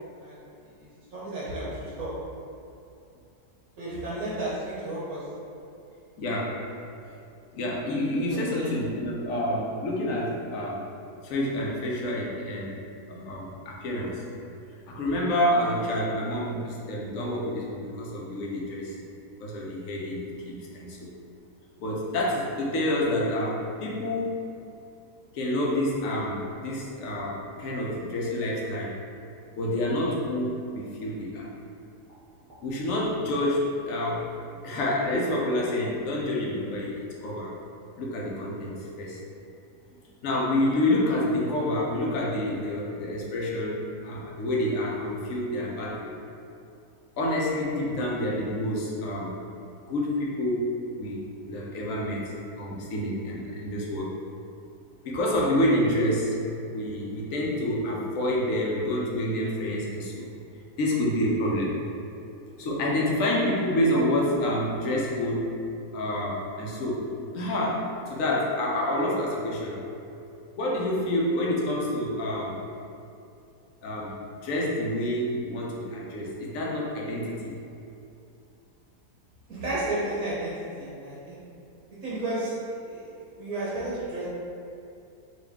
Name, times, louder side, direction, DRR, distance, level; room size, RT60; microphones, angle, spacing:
voice 1, 0.8-2.1 3.8-5.2 8.3-8.8 79.5-81.4 81.9-84.2, right 1 dB, 70° right, -8 dB, 1.2 m, -33 dB
voice 2, 6.2-6.6 7.5-10.8 11.2-12.7 13.1-14.2 14.9-19.0 19.4-20.2 20.4-21.1 21.8-24.3 25.3-28.9 29.5-31.5 32.6-34.2 34.6-37.5 38.0-39.2 40.2-43.8 44.0-46.0 47.2-49.3 49.9-50.7 51.0-52.2 52.6-54.1 55.0-56.4 56.7-60.3 60.8-61.7 62.6-65.5 65.9-67.1 67.3-69.8 70.6-72.6 73.8-74.2 74.4-77.5, left 1 dB, 65° left, -3 dB, 1.1 m, -28 dB
3.8 x 2.7 x 3.4 m, 2.7 s
omnidirectional pair, 1.6 m